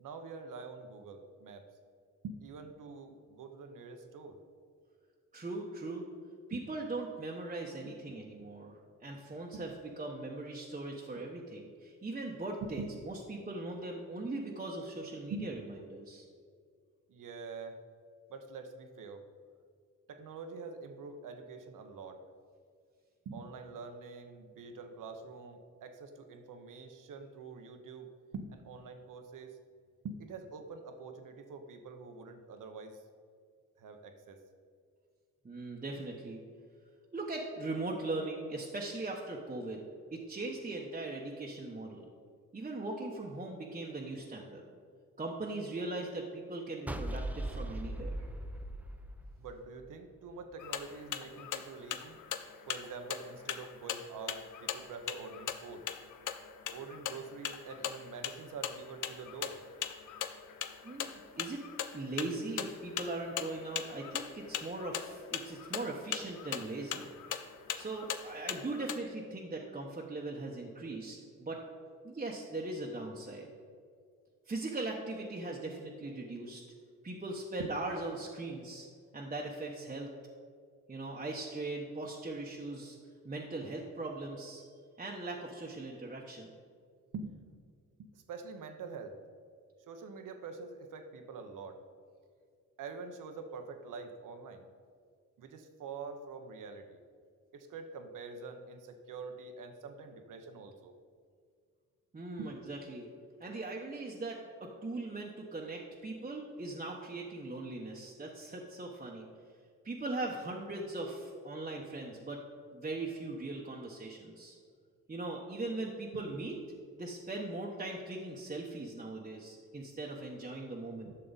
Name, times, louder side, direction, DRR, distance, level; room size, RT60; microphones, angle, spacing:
voice 1, 0.0-1.6 2.2-4.4 6.5-6.6 7.8-8.5 9.5-9.7 11.1-11.2 12.8-12.9 15.3-15.5 17.1-17.8 18.3-19.2 20.1-22.2 23.2-29.6 30.0-33.0 33.8-34.4 49.4-52.2 52.7-55.9 56.7-59.6 77.6-77.7 87.1-87.3 88.0-89.1 89.9-91.8 92.8-94.7 95.4-97.0 97.5-100.9 102.4-102.5 116.1-116.4 121.0-121.2, right 4 dB, 75° right, 6 dB, 1.0 m, -45 dB
voice 2, 5.3-6.1 6.5-9.7 10.0-15.6 15.9-16.2 35.4-36.4 37.1-39.8 40.1-42.1 42.5-44.6 45.2-48.2 60.8-61.6 61.9-67.1 67.7-71.6 72.0-73.5 74.5-76.6 77.0-78.9 79.1-80.1 80.9-83.0 83.2-84.6 85.0-86.5 102.1-103.1 103.4-109.2 109.8-112.4 112.7-114.5 115.1-116.5 117.0-121.1, right 2 dB, 25° right, -3 dB, 1.1 m, -40 dB
sound 1, 46.9-50.1, right 1 dB, 5° right, 0.5 m, -39 dB
sound 2, 50.6-69.0, left 9 dB, 70° left, 0.7 m, -40 dB
11.5 x 6.6 x 4.1 m, 2.1 s
cardioid pair, 80°, 32 cm